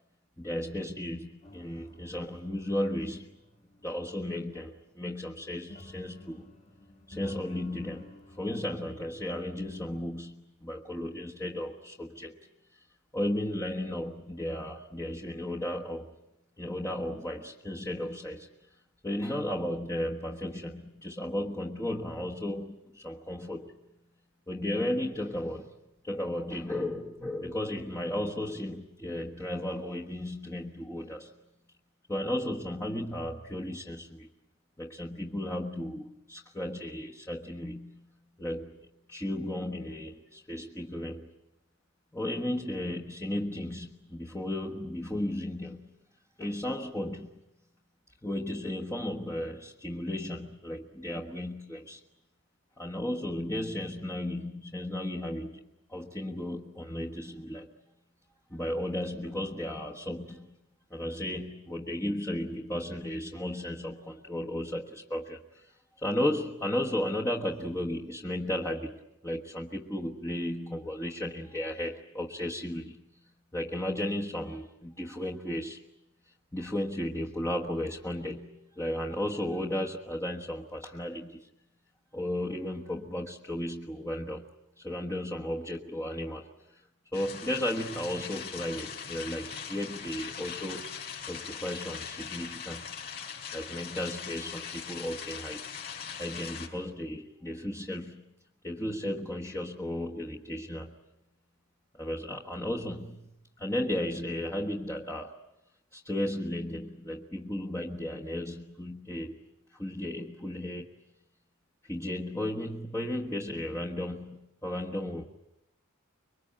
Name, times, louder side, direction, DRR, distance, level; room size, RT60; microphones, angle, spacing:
voice 1, 0.4-3.4 3.8-6.5 7.1-12.4 12.7-12.9 13.1-16.1 16.6-18.5 19.0-23.8 24.5-31.3 32.1-34.3 34.8-38.1 38.4-41.3 42.1-45.9 46.4-47.4 48.2-52.0 52.8-57.7 58.5-60.5 60.9-73.0 73.5-75.8 76.5-81.5 82.1-84.5 84.8-86.8 87.1-90.9 91.3-95.7 96.2-98.2 98.6-101.0 101.9-103.3 103.6-105.4 105.9-109.4 109.7-110.9 111.8-115.2, left 1 dB, 15° left, -1 dB, 1.3 m, -35 dB
sound 1, 1.4-4.4 5.7-9.8, left 1 dB, 30° left, 2.0 m, -52 dB
sound 2, 87.1-96.7, left 7 dB, 45° left, 4.7 m, -41 dB
25.5 x 23.5 x 8.8 m, 0.87 s
head